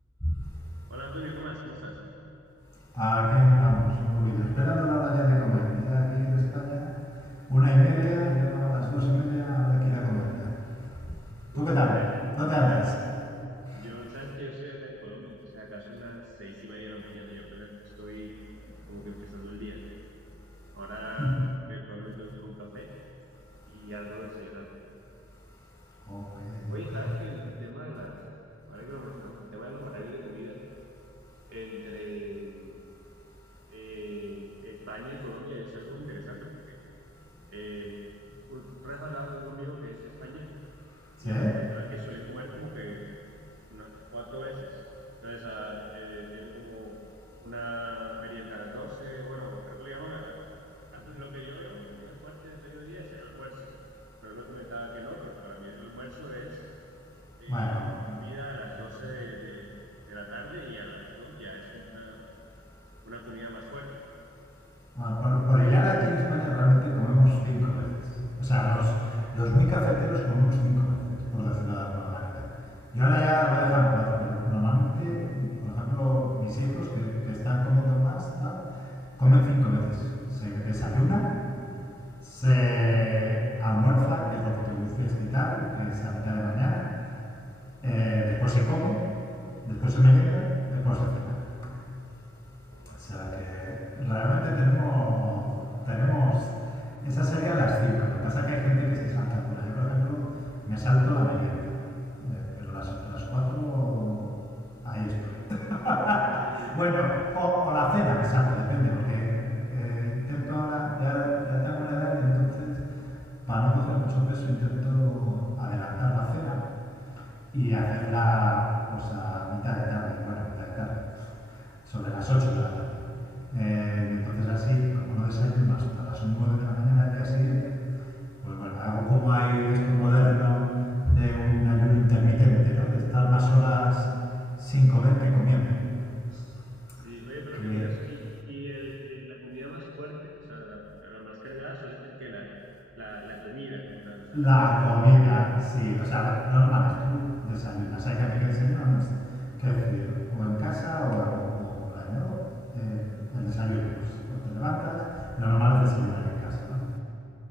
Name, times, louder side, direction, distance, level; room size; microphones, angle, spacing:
voice 1, 0.9-2.0 11.5-12.1 12.4-12.9 13.7-18.3 18.9-19.8 20.7-21.4 21.7-22.9 23.7-24.7 26.7-28.2 28.7-30.6 31.5-32.8 33.7-36.7 37.5-38.0 38.5-40.5 41.2-43.0 43.7-44.8 45.2-46.9 47.4-50.4 50.9-53.6 54.2-56.6 57.4-57.8 58.1-59.7 60.1-62.2 63.0-63.9 92.7-93.3 94.4-94.5 106.3-106.9 136.3-136.5 137.0-142.5 143.0-144.7 145.0-145.2, equal, 60° right, 2.8 m, -41 dB
voice 2, 3.0-6.9 7.5-10.5 11.6-12.1 12.4-13.0 21.2-21.5 26.1-27.1 41.2-41.6 57.5-58.2 65.0-67.9 68.4-69.0 69.3-71.0 71.3-72.4 72.9-78.6 79.2-80.0 80.4-81.4 82.4-86.9 87.8-89.1 89.7-91.4 93.1-96.5 97.0-100.3 100.7-101.6 102.2-104.3 104.8-109.4 109.7-112.8 113.5-116.6 117.5-121.0 121.9-122.8 123.5-127.8 128.4-130.8 131.1-134.0 134.7-135.8 137.5-137.9 144.3-149.2 149.6-152.4 152.7-153.9 154.3-155.1 155.4-156.8, left 1 dB, 15° left, 5.0 m, -25 dB
24.5 x 24.0 x 8.7 m
head